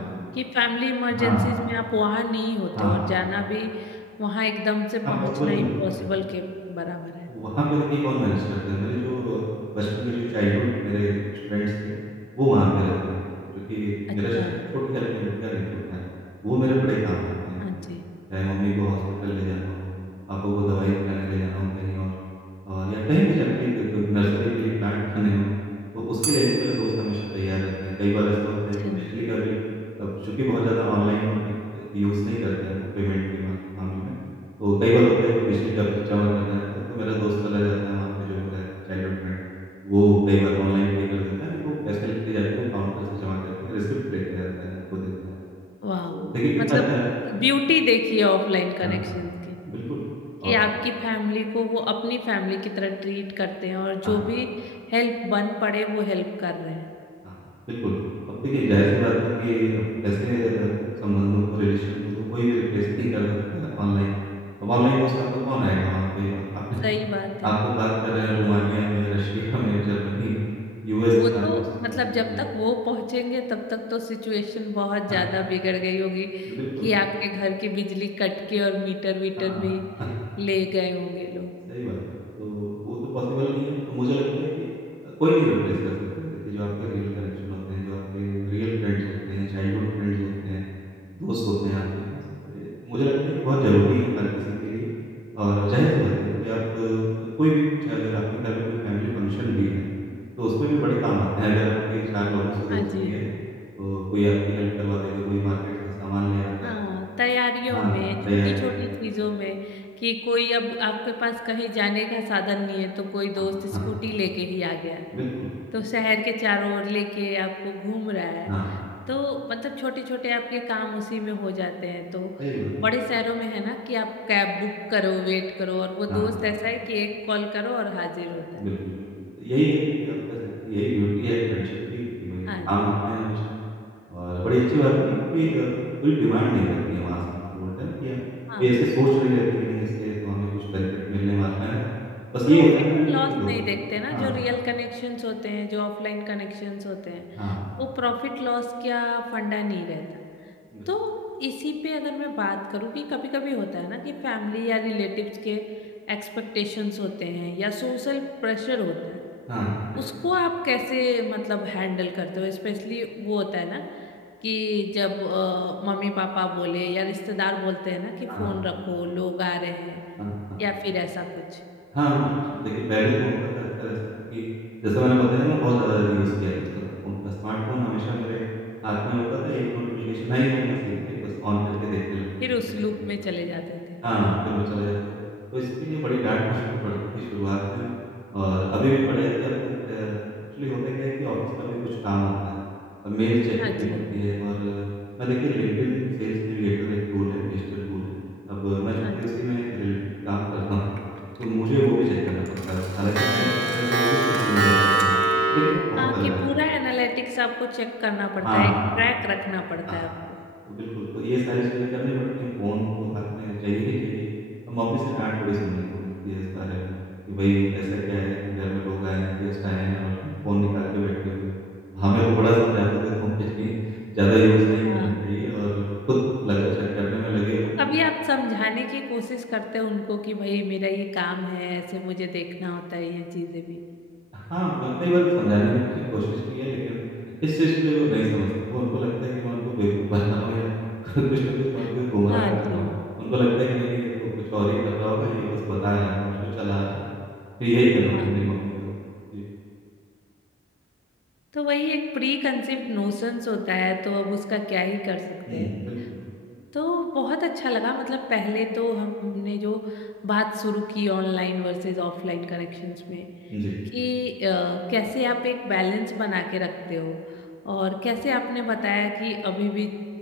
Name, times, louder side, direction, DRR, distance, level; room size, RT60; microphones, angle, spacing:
voice 1, 0.0-7.3 14.1-14.6 17.6-18.1 28.8-29.1 45.8-46.2 46.6-46.8 47.2-49.6 50.4-56.8 66.8-67.5 71.1-79.8 80.4-81.5 102.7-103.2 106.6-115.0 115.7-118.5 119.1-122.3 122.8-128.7 132.5-133.0 138.5-138.7 142.5-142.6 142.9-150.2 150.9-155.6 156.1-156.3 156.5-159.2 160.0-163.8 164.4-170.0 170.6-171.4 182.4-184.0 193.6-194.1 199.0-199.4 203.3-203.8 206.0-210.1 224.9-225.2 227.8-233.8 242.3-242.9 248.1-248.4 251.5-255.7 256.7-263.3 263.9-267.2 267.6-269.9, left 4 dB, 60° left, 8 dB, 0.4 m, -26 dB
voice 2, 1.1-1.5 2.7-3.1 5.0-5.7 6.0-6.1 7.3-9.5 9.7-11.2 11.5-11.9 12.4-13.2 13.7-16.0 16.4-17.9 18.3-20.0 20.3-22.1 22.6-25.4 25.9-29.6 30.0-34.1 34.6-39.3 39.8-43.8 44.1-45.3 46.1-47.1 48.8-48.9 49.7-50.0 50.4-50.5 54.0-54.1 57.2-57.4 57.7-57.9 58.4-60.8 61.0-64.1 64.6-66.6 67.4-70.5 70.8-71.4 76.5-76.9 79.4-79.7 81.7-84.7 85.2-90.6 91.2-91.8 92.1-92.2 92.5-94.9 95.3-99.8 100.4-103.2 103.8-106.7 107.7-108.7 113.4-113.8 115.1-115.5 118.5-118.9 122.4-122.7 126.1-126.2 128.6-129.1 129.4-133.5 134.1-135.7 136.0-138.2 138.6-141.8 142.3-143.5 144.1-144.4 147.4-147.7 150.7-150.8 159.5-160.0 168.3-168.5 170.2-170.4 171.9-173.9 174.3-174.5 174.8-178.4 178.8-182.2 184.0-185.2 185.5-187.9 188.3-190.2 190.6-191.8 192.0-192.6 193.0-193.4 193.8-194.8 195.2-198.1 198.5-200.0 200.2-200.9 201.4-205.2 205.5-206.4 208.4-209.0 210.7-214.3 214.7-216.9 217.3-221.5 221.9-223.3 223.6-223.7 224.1-226.2 226.4-227.8 234.3-235.8 236.1-237.0 237.4-240.7 241.0-242.9 243.2-247.0 247.6-248.9 249.3-249.4 255.5-256.2 263.5-263.7, right 1 dB, 30° right, -10 dB, 1.1 m, -24 dB
Bell, 26.2-29.0, right 4 dB, 60° right, 0.7 m, -35 dB
Clock, 201.0-201.5 201.8-201.9 202.3-205.7, right 3 dB, 90° right, 0.7 m, -22 dB
7.2 x 4.3 x 5.5 m, 2.3 s
head